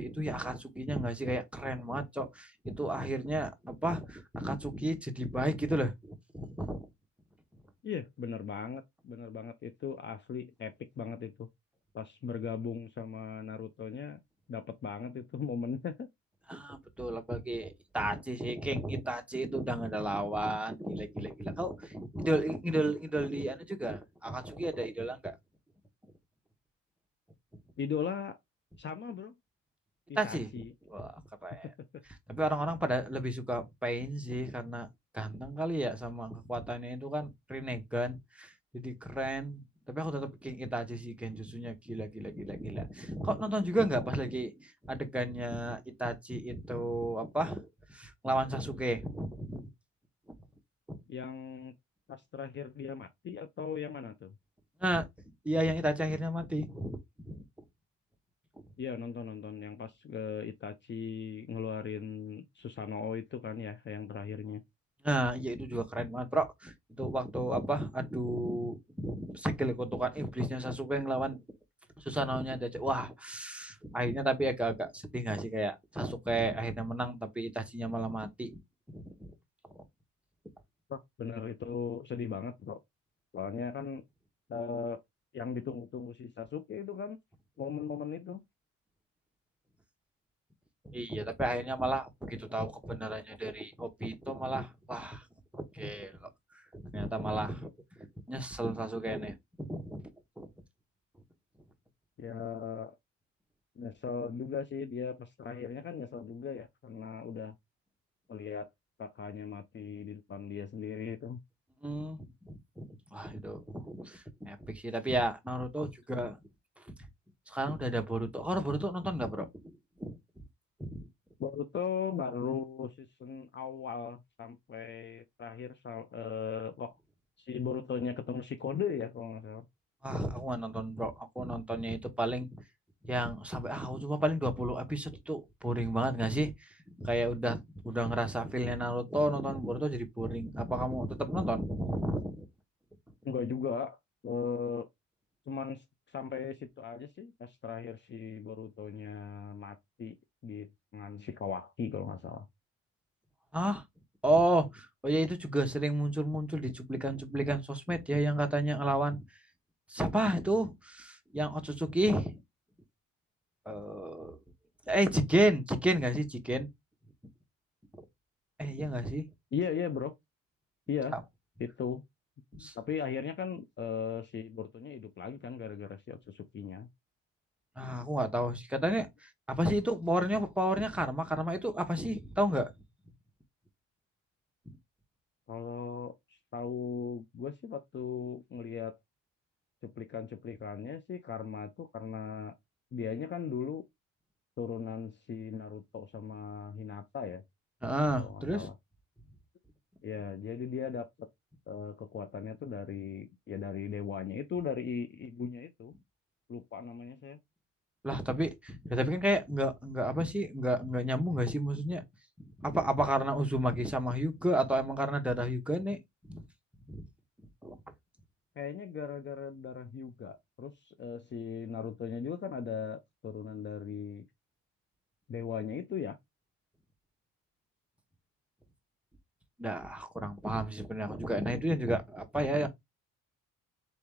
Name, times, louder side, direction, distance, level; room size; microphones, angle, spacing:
voice 1, 0.0-6.9 16.5-25.4 30.2-30.5 30.9-31.7 32.3-34.9 35.1-39.6 39.9-49.7 50.9-51.0 54.8-55.1 55.4-57.0 57.2-57.4 65.0-71.4 72.0-78.6 78.9-79.3 90.9-95.2 95.5-96.3 96.7-97.7 98.3-100.0 100.4-100.5 111.8-116.4 117.5-119.6 120.0-120.2 120.8-121.1 130.0-132.5 133.0-136.5 136.9-142.5 153.5-153.8 154.2-159.2 159.9-162.4 163.7-164.4 164.9-166.7 167.9-168.0 168.6-169.3 171.1-171.2 172.6-172.7 177.8-182.7 184.7-184.8 197.8-198.7 208.0-212.0 212.6-216.0 216.3-216.4 216.9-217.0 217.6-217.8 229.6-232.7, right 1 dB, 5° right, 1.1 m, -32 dB
voice 2, 7.8-11.5 11.9-14.2 14.5-16.1 27.8-28.4 28.8-29.3 30.1-30.7 51.1-51.8 52.1-54.3 58.8-64.6 80.9-82.8 83.3-84.0 84.5-85.0 85.3-87.2 87.6-88.4 102.2-102.9 103.8-107.5 108.3-108.7 109.0-111.4 121.4-126.9 127.4-129.6 143.2-144.0 144.2-144.9 145.5-150.2 150.4-152.5 169.5-170.1 170.9-171.2 171.6-172.0 172.5-176.9 185.5-189.0 189.8-192.5 192.9-193.8 194.6-197.4 198.2-198.7 200.0-201.3 201.7-205.9 206.5-207.4 218.6-224.2 225.3-226.2, left 7 dB, 40° left, 0.5 m, -38 dB
4.1 x 3.0 x 3.5 m
cardioid pair, 90°, 30 cm